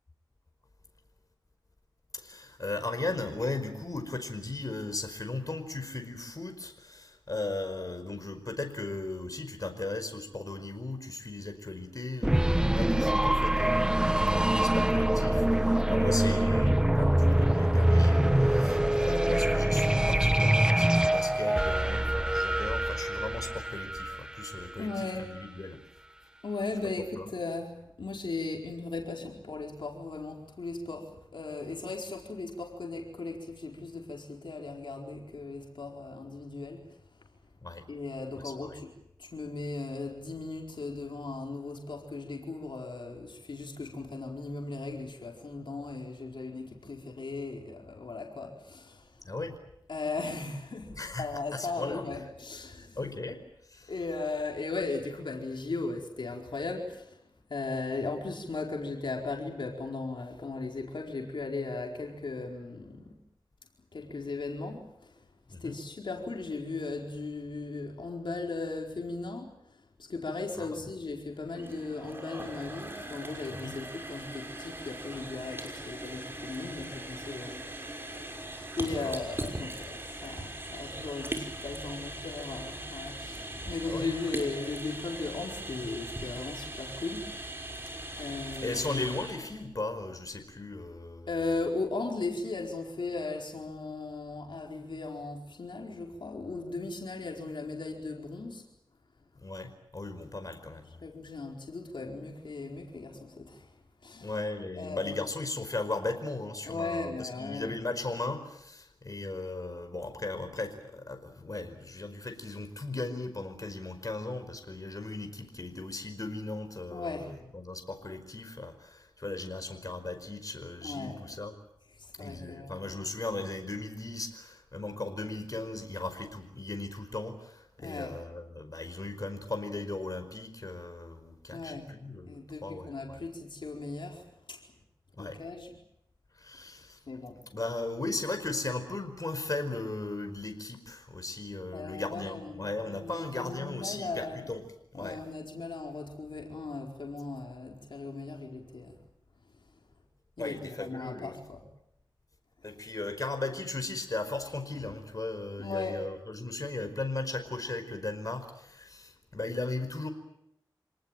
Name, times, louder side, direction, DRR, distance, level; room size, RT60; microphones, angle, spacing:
voice 1, 2.1-25.8 27.1-27.3 37.6-37.8 38.3-38.8 49.2-49.6 51.0-52.1 52.9-53.9 65.5-65.8 70.6-70.8 73.5-73.8 78.8-79.2 83.5-84.1 88.6-91.3 99.4-101.0 104.2-121.5 122.2-133.2 135.2-135.4 136.3-137.0 137.5-144.6 144.9-145.2 150.4-151.4 152.6-160.1, left 2 dB, 45° left, 6 dB, 5.1 m, -37 dB
sound 1, 12.2-24.9, right 1 dB, 10° right, 1.0 m, -25 dB
voice 2, 24.8-25.3 26.4-37.0 37.9-38.9 39.2-49.3 49.9-53.0 53.9-57.2 57.5-63.1 63.9-65.2 65.6-78.4 78.8-87.3 88.2-89.1 91.3-98.7 101.0-104.4 104.8-105.2 106.6-107.8 116.9-117.3 120.8-121.2 121.9-122.9 127.8-128.2 131.5-131.9 132.2-134.6 135.2-135.7 137.1-137.4 141.7-144.5 144.9-149.0 150.4-151.6 155.6-156.0, left 3 dB, 70° left, 1 dB, 4.6 m, -37 dB
sound 2, 71.4-89.6, right 1 dB, 25° right, 6.0 m, -40 dB
28.0 x 19.0 x 9.2 m, 0.82 s
cardioid pair, 50°, 8 cm